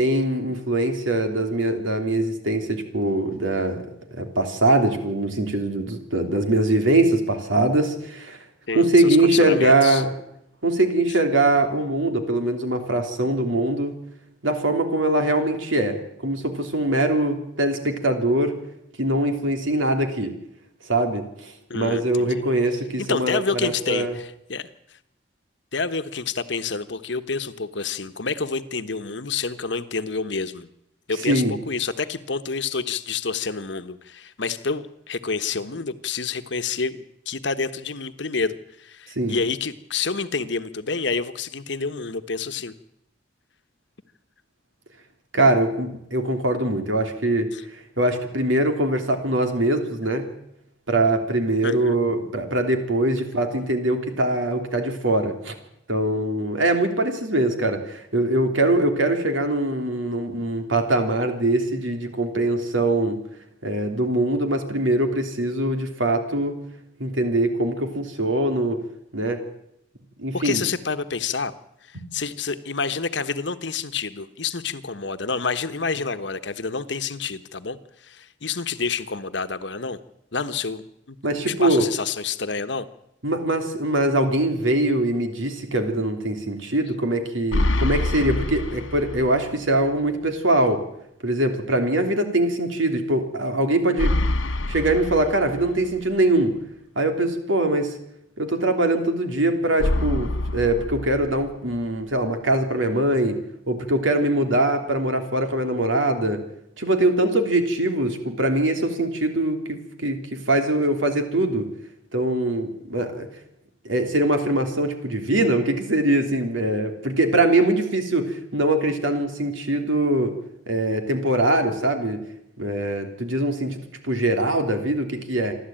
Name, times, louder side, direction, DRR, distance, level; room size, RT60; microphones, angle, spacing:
voice 1, 0.0-3.8 4.1-8.4 8.7-10.1 10.6-13.9 14.4-18.5 19.0-20.3 20.8-24.1 31.3-31.5 39.1-39.3 45.3-50.3 50.9-55.5 55.9-63.2 63.6-66.6 67.0-68.8 69.1-69.5 70.2-70.6 81.2-81.9 83.2-90.8 91.2-94.1 94.7-96.5 96.9-98.0 98.4-103.4 103.7-106.4 106.8-111.7 112.1-113.3 113.8-120.3 120.7-122.2 122.6-125.5, right 1 dB, 80° right, 6 dB, 3.3 m, -22 dB
voice 2, 8.7-10.0 21.7-22.4 23.1-25.0 25.7-30.7 31.1-42.7 47.5-47.6 51.6-52.0 70.3-71.5 71.8-80.0 80.3-82.9, left 4 dB, 60° left, 11 dB, 1.2 m, -28 dB
sound 1, 87.5-89.5 89.9-90.0 94.0-96.0 99.8-101.8, left 1 dB, 90° left, 1.1 m, -26 dB
27.5 x 12.5 x 9.0 m, 0.80 s
head